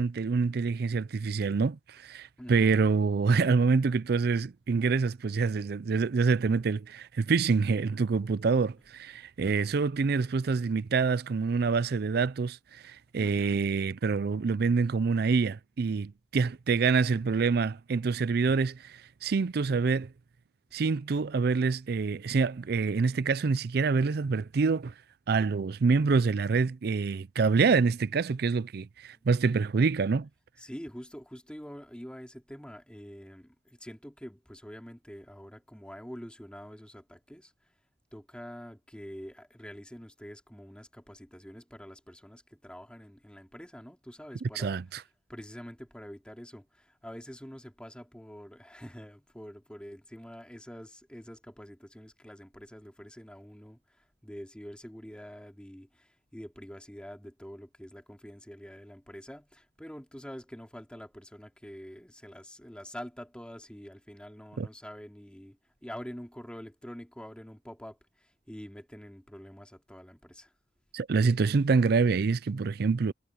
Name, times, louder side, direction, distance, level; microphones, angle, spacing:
voice 1, 0.0-20.1 20.7-24.9 25.3-30.3 44.4-45.0 64.6-64.7 70.9-73.1, right 4 dB, 65° right, 0.4 m, -26 dB
voice 2, 2.4-2.9 7.8-8.0 13.2-13.6 29.2-29.3 30.6-37.5 38.1-44.8 45.3-70.5, equal, 5° left, 2.6 m, -46 dB
head